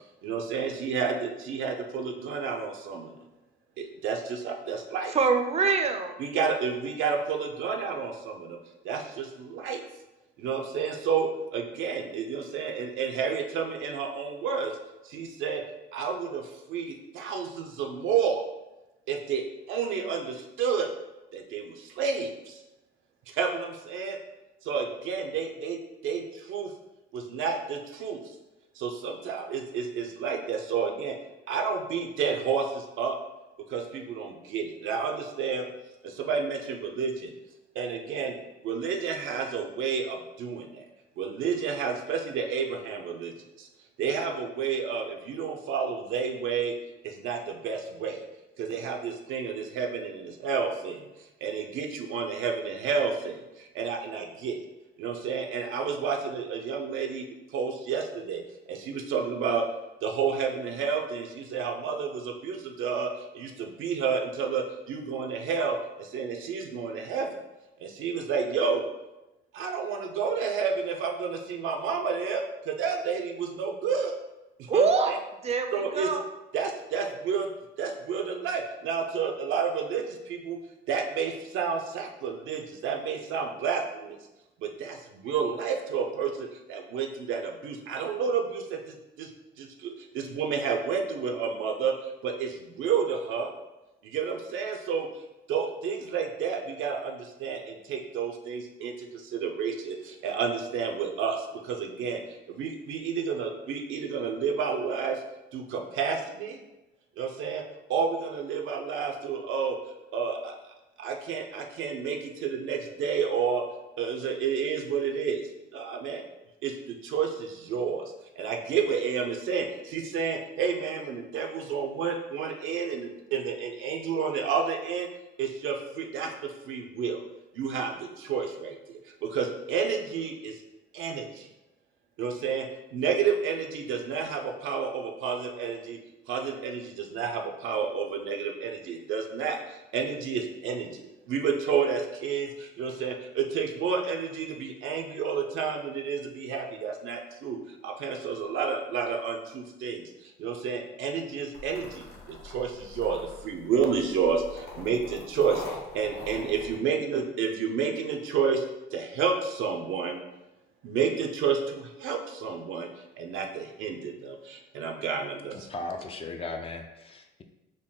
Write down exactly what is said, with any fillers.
You know what I'm saying? She had to, she had to pull a gun out on some of them. It, that's just that's life. For real. We gotta we gotta pull a gun out on some of them. That's just life. You know what I'm saying? So again, you know what I'm saying? And, and Harriet Tubman, in her own words, she said, "I would have freed thousands of more if they only understood that they were slaves." Get what I'm saying? So again, they they they truth was not the truth. So sometimes it's, it's, it's like that. So again, I don't beat dead horses up because people don't get it. And I understand, and somebody mentioned religion. And again, religion has a way of doing that. Religion has, especially the Abraham religions, they have a way of, if you don't follow their way, it's not the best way. Because they have this thing of this heaven and this hell thing. And it gets you on the heaven and hell thing. And I, and I get it. You know what I'm saying? And I was watching a, a young lady post yesterday, and she was talking about the whole heaven and hell thing. She said her mother was abusive to her, and used to beat her and tell her, "You going to hell," and saying that she's going to heaven. And she was like, "Yo, I don't want to go to heaven if I'm going to see my mama there, because that lady was no good." Ooh, there we so go. That's that's real. That's real to life. Now, to a lot of religious people, that may sound sacrilegious. That may sound blasphemous. But that's real life to a person that went through that abuse. I don't know the abuse that this this this, this woman had went through with her mother, but it's real to her. You get what I'm saying? So those things like that, we gotta understand and take those things into consideration and understand with us. Because again, we we either gonna we either gonna live our lives through capacity, you know what I'm saying, or we're gonna live our lives through oh uh, I can't I can't make it to the next day, or Uh, it is what it is. Nah, man, it's, the choice is yours. And I get what A M is saying. She's saying, hey, man, when the devil's on one one end and the, and the and angel on the other end, it's your free. That's the free will. You have the choice right there. Because energy is energy. You know what I'm saying? Negative energy does not have a power over positive energy. Positive energy does not have a power over negative energy. It does not. Energy is energy. We were told as kids, you know what I'm saying, it takes more energy to be angry all the time than it is to be happy. That's not true. Our parents told us a lot of lot of untrue things. You know what I'm saying? Energy is energy. The choice is yours. The free will is yours. Make the choice. And and if you're making the if you're making the choice to help someone, make the choice to help someone and not to hinder them. And I'm God. I'm done. That's powerful, sure, God, man.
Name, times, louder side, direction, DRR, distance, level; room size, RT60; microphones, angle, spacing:
voice 1, 0.2-3.1 3.8-5.1 6.2-8.6 8.8-9.8 10.4-14.7 15.0-15.6 15.9-18.4 19.1-19.4 19.7-20.9 21.3-22.6 23.3-24.2 24.6-25.8 26.0-26.7 27.1-28.2 28.8-31.2 31.5-33.2 33.7-35.7 36.0-37.3 37.7-38.4 38.6-40.8 41.2-43.3 43.6-43.7 44.0-46.7 47.0-48.2 48.6-51.1 51.4-54.6 55.0-58.4 58.7-59.6 60.0-63.1 63.3-67.4 67.8-68.8 69.5-74.1 74.6-75.2 75.7-76.1 76.5-77.5 77.8-80.6 80.9-84.2 84.6-89.3 89.6-93.5 94.0-95.1 95.5-105.2 105.5-106.6 107.2-107.6 107.9-109.8 110.1-110.6 111.0-113.6 114.0-115.4 115.7-116.2 116.6-118.0 118.4-125.1 125.4-127.2 127.5-130.6 130.9-131.5 132.2-132.7 132.9-136.0 136.3-158.6 158.9-160.2 160.8-162.9 163.2-165.7, right 6 dB, 85° right, 3 dB, 0.5 m, -30 dB
voice 2, 5.1-6.2 74.7-75.1 75.4-76.2, right 5 dB, 35° right, 7 dB, 0.4 m, -24 dB
sound 1, 151.5-156.8, left 3 dB, 55° left, 1.2 m, -44 dB
voice 3, 165.5-167.4, left 2 dB, 30° left, 5 dB, 0.4 m, -37 dB
3.7 x 2.1 x 3.8 m, 0.97 s
cardioid pair, 90°, 20 cm